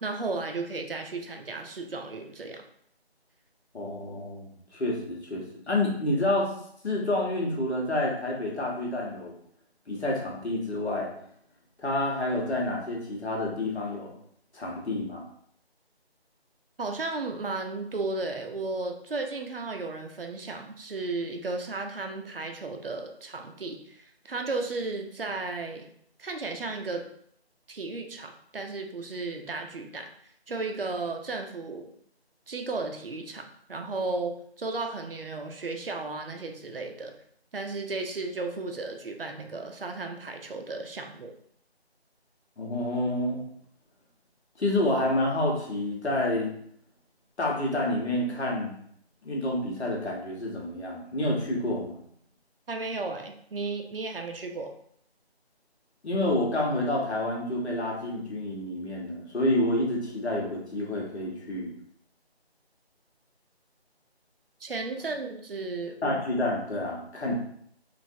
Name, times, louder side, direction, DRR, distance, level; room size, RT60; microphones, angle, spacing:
voice 1, 0.0-2.6 16.8-25.9 26.2-27.1 27.7-30.1 30.5-31.9 32.5-37.2 37.5-41.3 52.7-54.7 64.6-66.0, right 3 dB, 60° right, 4 dB, 0.5 m, -34 dB
voice 2, 3.7-6.5 6.8-9.3 9.9-11.1 11.8-14.1 14.5-15.2 42.6-43.4 44.6-46.5 47.4-48.7 49.2-52.0 56.0-61.7 66.0-67.4, left 1 dB, 80° left, -2 dB, 1.2 m, -28 dB
3.2 x 2.6 x 2.6 m, 0.67 s
figure-of-eight pair, 170°, 33 cm